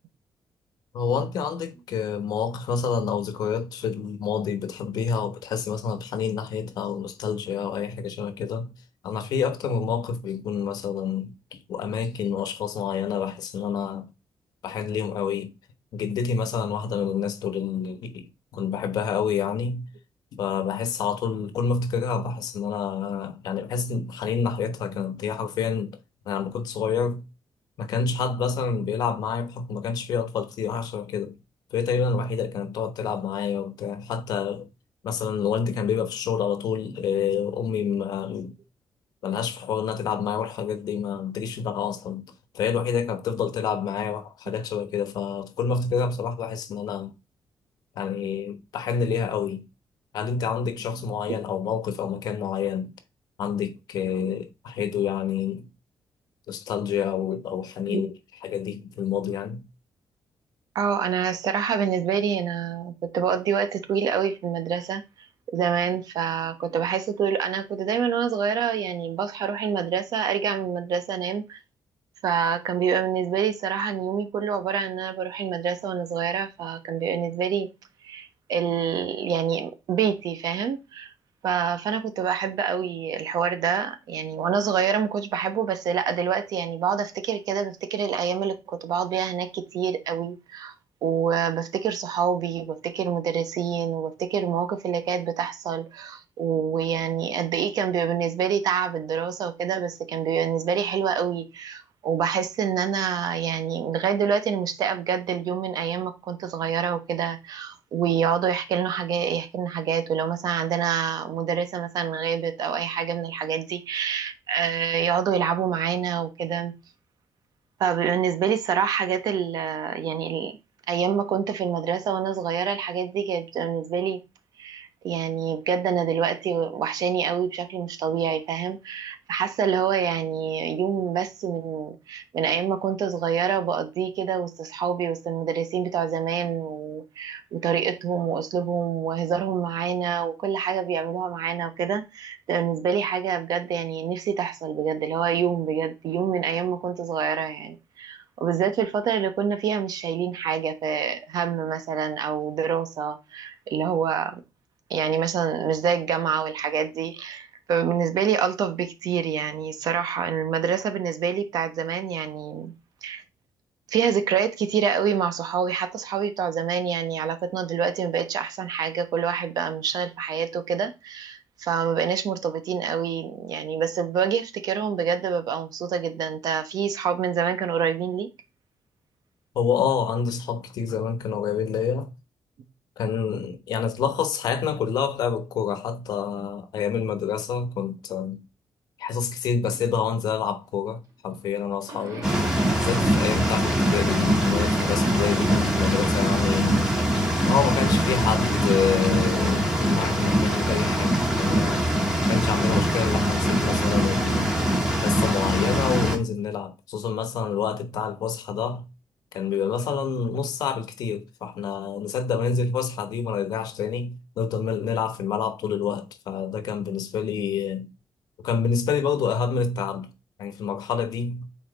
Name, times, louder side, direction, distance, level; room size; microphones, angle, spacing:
voice 1, 0.9-8.7 9.0-14.1 14.6-15.5 15.9-19.9 20.3-26.0 26.2-27.2 27.8-31.4 31.7-34.7 35.0-38.6 39.2-42.3 42.5-47.2 48.0-49.7 50.1-52.9 53.4-55.7 56.5-58.1 58.4-59.6 179.5-182.1 183.0-188.4 189.0-192.3 192.8-196.9 197.4-201.8 202.3-204.5 204.9-208.8 209.3-217.9 218.4-221.5, left 6 dB, 80° left, 1.1 m, -28 dB
voice 2, 60.7-65.0 65.5-71.6 72.2-77.7 78.0-81.1 81.4-90.7 91.0-116.7 117.8-120.6 120.9-124.2 124.6-154.4 154.9-162.7 163.0-163.2 163.9-178.3, right 7 dB, 75° right, 1.1 m, -26 dB
sound 1, 189.7-189.8 191.8-196.9 197.2-198.0 198.8-198.9 199.9-200.0, right 3 dB, 55° right, 3.0 m, -38 dB
sound 2, 192.2-206.2, right 1 dB, 10° right, 1.8 m, -23 dB
6.2 x 4.3 x 4.0 m
cardioid pair, 140°, 7 cm